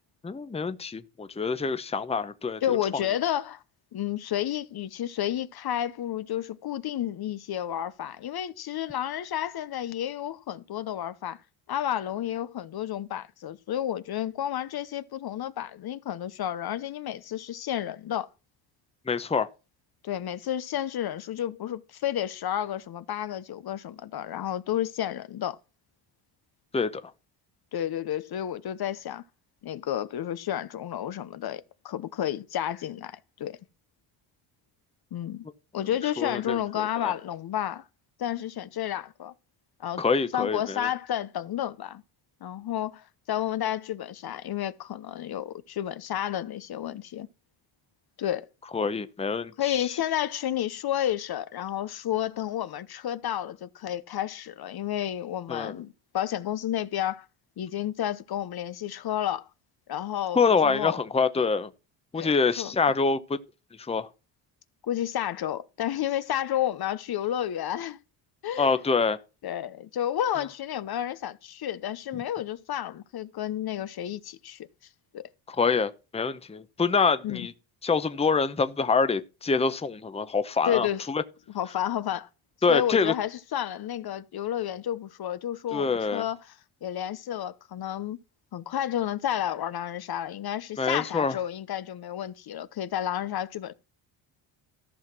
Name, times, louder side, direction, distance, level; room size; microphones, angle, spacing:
voice 1, 0.2-2.8 19.1-19.5 26.7-27.1 36.2-37.1 40.0-40.9 48.7-49.9 55.5-55.7 60.3-61.7 62.1-63.4 63.8-64.1 68.6-69.2 75.5-77.5 77.8-81.2 82.6-83.1 85.7-86.2 90.8-91.4, left 4 dB, 15° left, 0.8 m, -26 dB
voice 2, 2.6-3.6 3.9-11.4 11.7-18.3 20.0-25.6 27.7-29.2 29.6-33.6 35.1-35.5 35.7-37.8 38.2-39.3 39.8-40.0 40.3-42.0 42.4-47.3 48.2-48.5 49.6-57.3 57.6-59.5 59.9-61.0 62.2-62.7 64.9-68.0 68.4-68.7 69.4-74.7 75.1-75.2 77.2-77.5 80.6-81.1 81.5-82.3 82.7-86.4 86.8-88.2 88.5-93.7, left 11 dB, 50° left, 0.9 m, -31 dB
14.0 x 5.8 x 6.0 m
cardioid pair, 100°, 49 cm